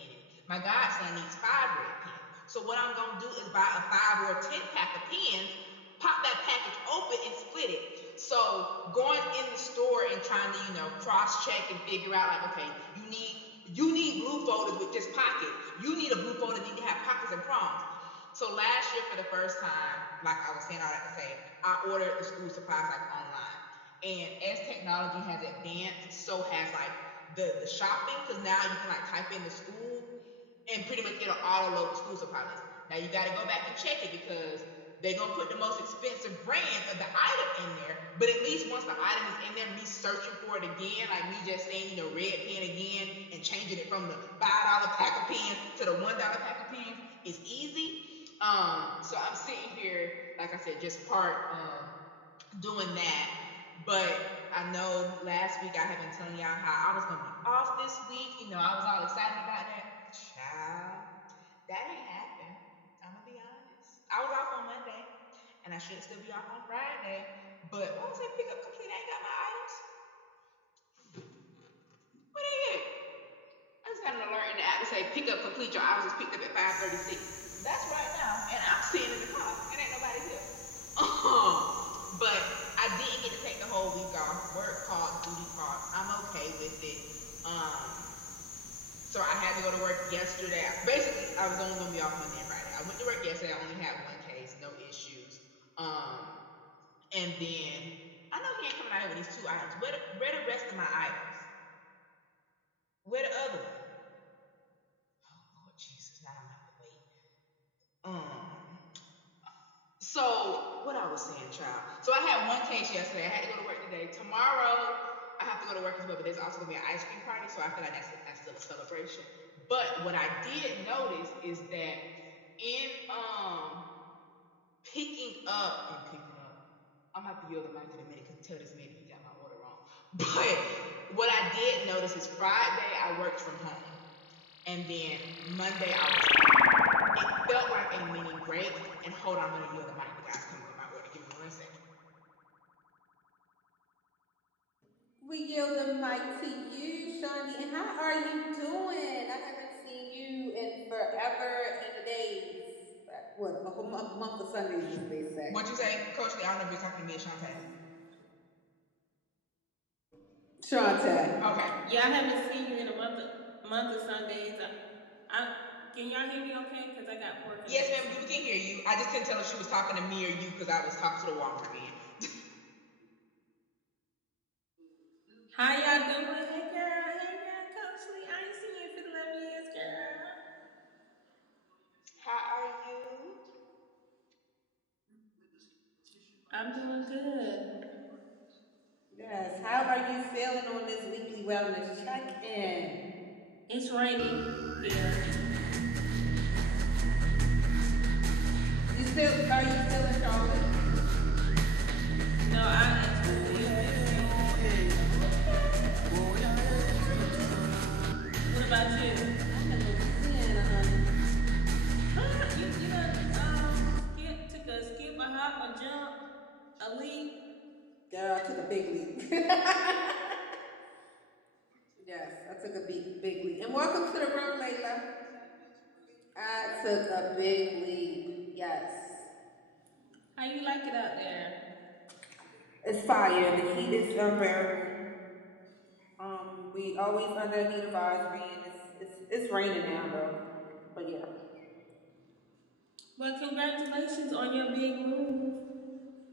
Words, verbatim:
in it. My godson needs five red pens. So what I'm going to do is buy a five or a ten pack of pens, pop that package open and split it. So going in the store and trying to, you know, cross-check and figure out, like, okay, you need you need blue folders with just pockets. You need a blue folder that need to have pockets and prongs. So last year, for the first time, like I was saying all that to say, I ordered the school supplies like online. And as technology has advanced, so has like the, the shopping, because now you can like type in the school and pretty much it'll auto load the school supply list. Now you got to go back and check it because they're going to put the most expensive brand of the item in there, but at least once the item is in there, me searching for it again, like me just saying, you know, red pen again and changing it from the five dollar pack of pens to the one dollar pack of pens is easy. Um, so I'm sitting here, like I said, just part um, doing that. But I know last week I have been telling y'all how I was going to be off this week. You know, I was all excited about that. Child, that ain't happened. I'm going to be honest. I was off on Monday, and I should still be off on Friday. But once I pick up complete, I ain't got my items. Where they at? I just got an alert in the app to say, pick up complete. Your items was picked up at five thirty-six. That's right now. And I'm sitting in the car. It ain't nobody here. But I didn't get to take the whole week off. Work called, duty called. I'm okay with it. Um, so I had to go to work yesterday. Basically, I was only going to be off Monday and Friday. I went to work yesterday. I only had one case, no issues. Um, and then, I know he ain't coming out here with these two items. Where the, where the rest of my items? Where the other one? Oh, Lord Jesus, now I'm going to have to wait. Um, so, what I was saying, child. So, I had one case yesterday. I had to go to work today. Tomorrow, I have to go to work as well, but there's also going to be an ice cream party, so I feel like that's, that's still a celebration. But what I did notice is that in um picking up and picking up, I'm going to have to yield the mic in a minute because tell this man he got my order wrong. But what I did notice is Friday, I worked from home. And then Monday, I was home. It felt like a mini break. And hold on, I'm going to yield the mic. The guy's coming with my order. Give me one second. We yield the mic to you, Shawnee. And how are you doing? I haven't seen you in forever and days. What, a whole month, month of Sundays, as they say. What you say, Coach Lee? I don't know if you're talking to me or Shantae. Shantae. Okay. Yeah, I haven't seen you in a month of, month of Sundays. I, I, can y'all hear me okay? Because I got poor connection. Yes, ma'am, we can hear you. I just couldn't tell if she was talking to me or you because I was talking to the Walmart man. How y'all doing? Hey, girl. Hey, girl. Coach Lee. I ain't seen you for eleven years, girl. How are you? I'm doing good. Yes. How are you feeling on this weekly wellness check-in? It's raining here. You feel? Are you feeling Charlotte? No, I actually feel. What about you? I'm a little Sienna, honey. Huh? You, you done um, skip, took a skip, a hop, a jump, a leap. Girl, I took a big leap. Yes, I took a big, big leap. And welcome to the room, Layla. I took a big leap. Yes. How you like it out there? It's fire. The heat is unbearable. Um, we always under heat advisory, and it's, it's it's raining now though. But yeah. Well, congratulations on your big move.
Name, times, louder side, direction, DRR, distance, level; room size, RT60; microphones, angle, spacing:
voice 1, 0.0-2.2 2.5-21.4 21.6-23.6 24.0-26.9 27.3-30.1 30.7-32.6 32.9-34.6 35.0-47.0 47.2-50.1 50.4-51.9 52.5-53.6 53.9-54.2 54.5-59.8 60.1-61.0 61.7-62.6 63.0-63.6 64.1-65.0 65.6-67.2 67.7-69.8 71.1-71.3 72.3-72.8 73.8-77.2 77.6-80.4 81.0-82.4 82.8-87.0 87.4-88.1 89.0-95.3 95.8-96.3 97.1-97.8 98.3-101.3 103.1-103.7 105.3-105.4 105.8-106.9 108.0-108.8 110.0-114.9 115.4-119.3 119.7-122.0 122.6-123.8 124.8-126.0 126.3-126.5 127.1-133.9 134.6-136.6 137.2-138.7 139.0-141.7 155.5-157.6 161.4-161.7 167.7-172.4 182.2-183.3, left 3 dB, 30° left, 3 dB, 0.5 m, -34 dB
sound 1, 76.7-93.2, left 4 dB, 65° left, 1.5 m, -46 dB
sound 2, 135.0-140.1, left 7 dB, 80° left, 0.4 m, -28 dB
voice 2, 145.2-152.5 153.1-155.5 160.1-160.2 160.6-161.4 189.1-193.0 198.9-200.6 205.1-206.0 206.7-207.5 209.5-211.1 218.1-220.4 222.0-225.0 226.1-228.9 232.5-235.0 236.2-238.7 239.0-240.3 240.9-241.3, left 1 dB, 10° left, -2 dB, 1.0 m, -33 dB
voice 3, 157.4-157.8 161.9-163.3 163.6-164.7 165.3-165.5 165.9-167.8 174.8-174.9 175.3-180.4 186.5-187.6 193.7-194.4 194.8-195.6 196.8-197.2 198.7-198.8 202.4-204.8 208.3-209.3 212.1-213.8 214.2-216.1 216.8-217.2 226.0-226.1 226.7-226.8 230.4-231.5 243.2-245.6, right 3 dB, 65° right, 2 dB, 1.0 m, -34 dB
sound 3, 194.2-214.0, right 4 dB, 45° right, 0.3 m, -29 dB
13.0 x 6.5 x 2.9 m, 2.3 s
head